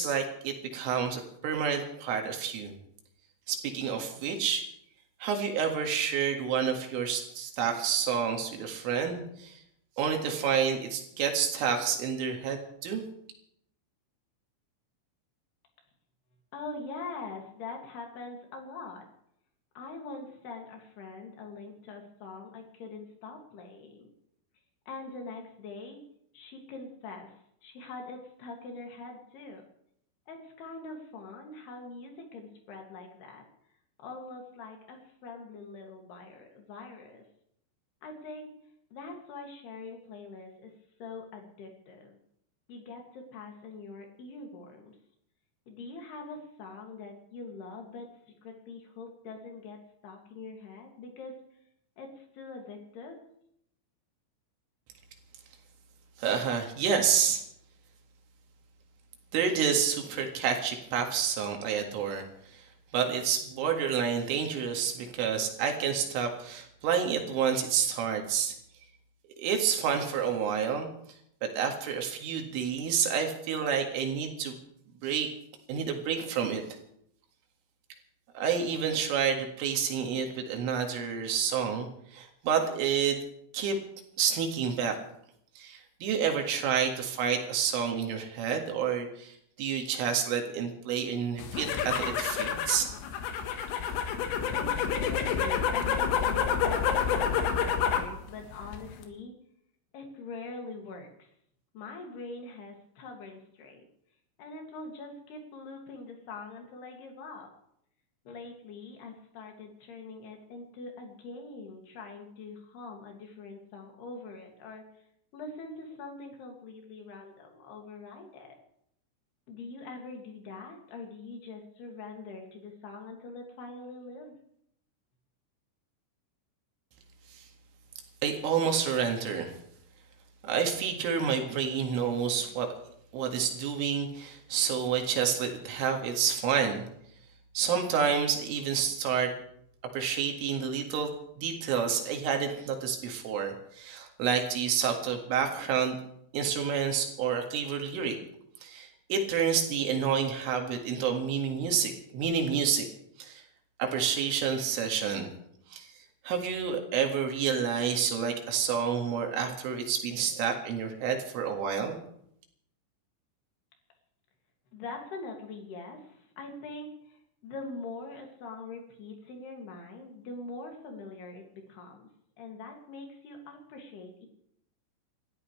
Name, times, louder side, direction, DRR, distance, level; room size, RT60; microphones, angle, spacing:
voice 1, 0.0-2.7 3.5-4.6 5.2-9.6 10.0-13.0 56.2-57.4 59.3-62.3 62.5-62.7 62.9-68.5 69.4-70.9 71.4-74.6 75.0-75.3 75.7-76.6 78.4-83.2 83.5-83.8 84.2-85.0 85.6-92.8 127.3-127.5 128.2-129.5 130.4-132.7 133.1-136.9 137.6-139.3 139.9-146.0 146.3-148.2 148.6-152.9 153.2-153.4 153.8-155.3 155.7-155.9 156.2-162.0, right 7 dB, 80° right, 3 dB, 4.4 m, -29 dB
voice 2, 16.5-19.1 19.8-24.1 24.9-26.0 26.3-27.3 27.6-29.6 30.3-33.5 34.0-37.2 38.0-38.5 38.9-40.7 41.0-42.2 42.7-45.0 45.7-48.1 48.4-49.8 50.0-51.4 52.0-53.2 94.5-99.3 99.9-101.3 101.7-103.8 104.4-107.5 108.3-114.8 115.3-118.6 119.5-124.4 164.7-172.1 172.4-174.3, left 3 dB, 60° left, 2 dB, 4.1 m, -43 dB
sound 1, 91.4-98.1 98.5-99.0, left 7 dB, 80° left, 4.0 m, -29 dB
28.0 x 14.0 x 3.3 m, 0.71 s
omnidirectional pair, 5.8 m